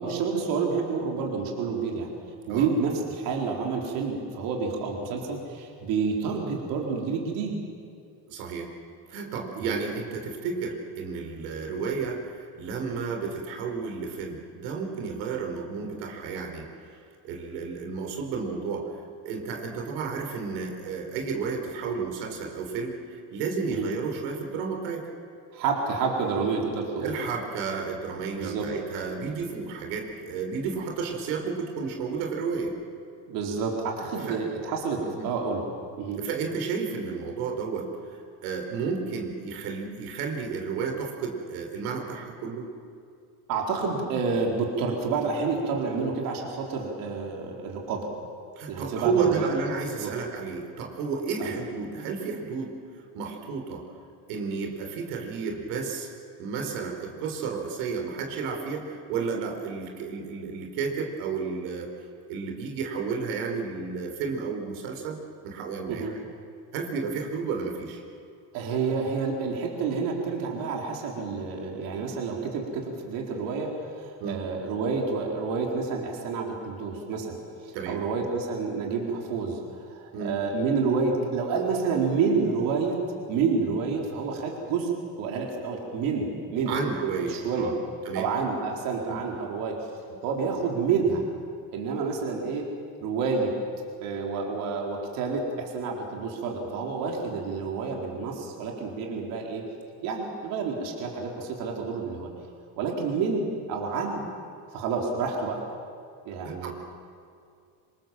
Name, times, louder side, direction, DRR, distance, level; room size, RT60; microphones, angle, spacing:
voice 1, 0.0-2.1 2.5-7.5 9.6-9.8 23.7-23.9 25.5-27.1 28.4-28.7 33.3-35.6 36.0-36.2 43.5-48.1 48.7-49.5 50.0-50.1 51.4-51.5 65.9-66.1 68.5-77.4 77.6-83.0 83.3-84.9 85.2-86.8 87.3-87.7 88.1-89.8 90.2-91.2 91.7-92.7 93.0-93.5 94.0-99.6 100.0-102.3 102.8-104.2 104.7-105.6 106.3-106.7, right 5 dB, 55° right, 0 dB, 4.3 m, -29 dB
voice 2, 8.3-8.7 9.1-17.0 17.2-18.9 19.2-25.1 27.0-32.7 34.2-34.4 35.2-35.3 36.1-37.9 38.4-42.7 48.6-52.7 53.1-53.8 54.3-56.1 56.4-61.9 62.3-65.2 65.4-66.2 66.7-68.0 74.2-74.4 77.7-78.0 80.1-80.4 86.7-87.7 88.0-88.3 89.1-89.2 106.4-106.7, right 5 dB, 80° right, 3 dB, 4.6 m, -32 dB
26.5 x 26.0 x 7.7 m, 2.4 s
cardioid pair, 170°, 40 cm